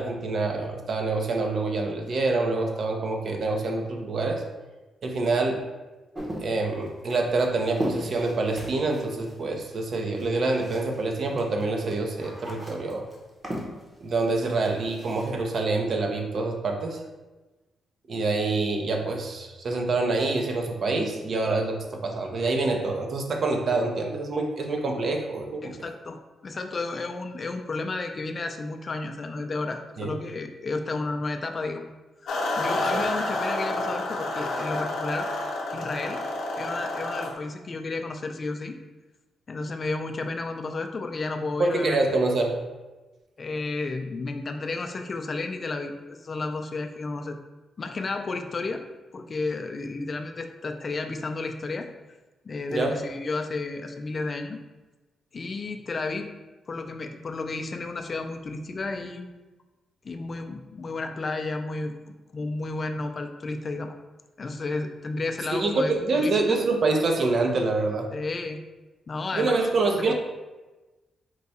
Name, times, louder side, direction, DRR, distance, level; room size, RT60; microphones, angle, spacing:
voice 1, 0.0-4.4 5.0-5.6 6.4-13.0 14.0-17.0 18.1-25.7 30.0-30.1 32.8-33.0 41.6-42.6 52.7-53.0 65.5-68.1 69.3-70.1, right 3 dB, 55° right, 3 dB, 0.6 m, -26 dB
sound 1, 6.2-11.1 11.3-15.3, equal, 25° right, 0.9 m, -37 dB
voice 2, 25.6-31.9 32.2-35.3 35.7-36.3 36.5-38.8 39.5-42.0 43.4-47.4 47.8-48.8 49.1-51.9 52.4-54.6 55.3-56.3 56.7-59.3 60.0-64.0 64.4-66.6 68.1-68.6 69.1-69.6 70.0-70.1, left 3 dB, 40° left, 6 dB, 0.3 m, -32 dB
sound 2, 32.3-37.3, left 2 dB, 75° left, 0.8 m, -29 dB
4.6 x 2.2 x 4.1 m, 1.2 s
cardioid pair, 100°, 0 cm